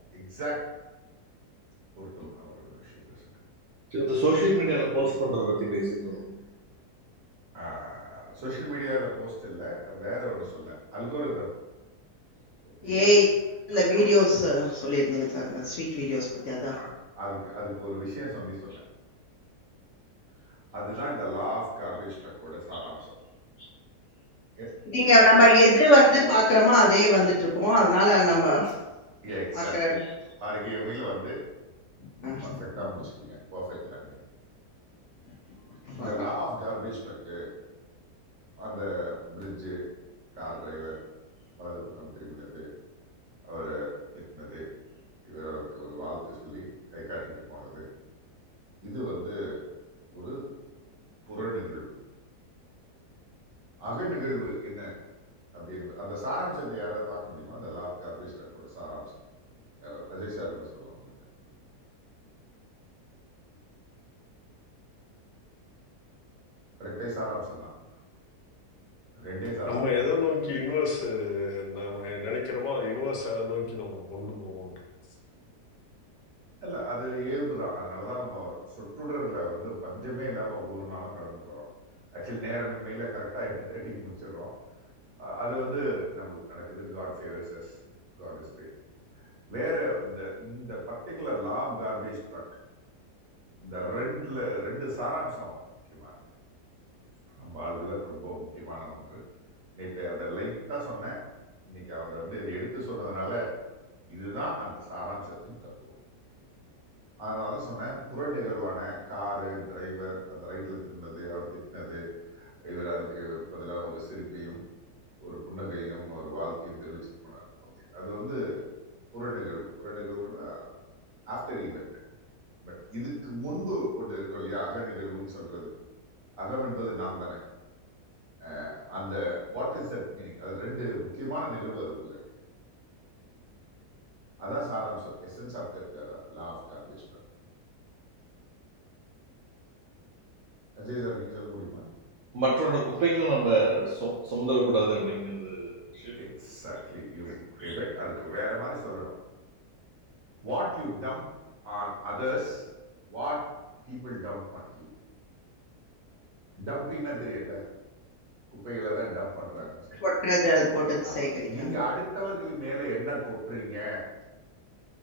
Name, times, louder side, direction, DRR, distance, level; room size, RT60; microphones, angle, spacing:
voice 1, 0.1-0.6 1.9-3.3 7.5-11.5 12.6-13.0 16.1-16.3 16.6-18.8 20.7-22.9 24.6-24.7 28.6-28.7 29.2-29.9 30.4-31.4 32.4-34.1 35.9-37.5 38.6-39.9 40.4-41.0 41.6-42.7 43.4-44.7 45.2-47.9 48.8-49.6 50.1-50.4 51.3-51.9 53.8-54.9 55.5-59.1 59.8-61.1 66.8-67.7 69.1-70.1 76.6-81.6 82.1-84.5 85.2-87.7 88.2-88.7 89.5-92.4 93.6-95.6 95.9-96.1 97.4-99.2 99.7-101.2 101.7-103.5 104.1-105.7 107.2-112.1 112.3-114.6 115.2-118.6 119.1-120.7 121.2-121.8 122.6-125.7 126.4-127.4 128.4-132.2 134.4-137.0 140.8-141.9 146.1-149.1 150.4-151.2 151.6-152.7 153.1-153.4 153.9-154.9 156.6-157.7 158.5-159.8 161.0-164.0, equal, 55° right, -6 dB, 1.5 m, -35 dB
voice 2, 3.9-6.4 142.3-146.2 147.6-147.7, right 2 dB, 75° right, -3 dB, 0.6 m, -26 dB
voice 3, 12.8-13.2 13.7-16.9 24.9-28.7 29.7-30.0 32.2-32.6 35.9-36.1 160.0-161.3 161.6-161.7, equal, 65° left, -4 dB, 0.7 m, -21 dB
voice 4, 69.7-74.7, left 5 dB, 90° left, -1 dB, 1.4 m, -30 dB
3.7 x 2.4 x 3.1 m, 1.1 s
omnidirectional pair, 1.8 m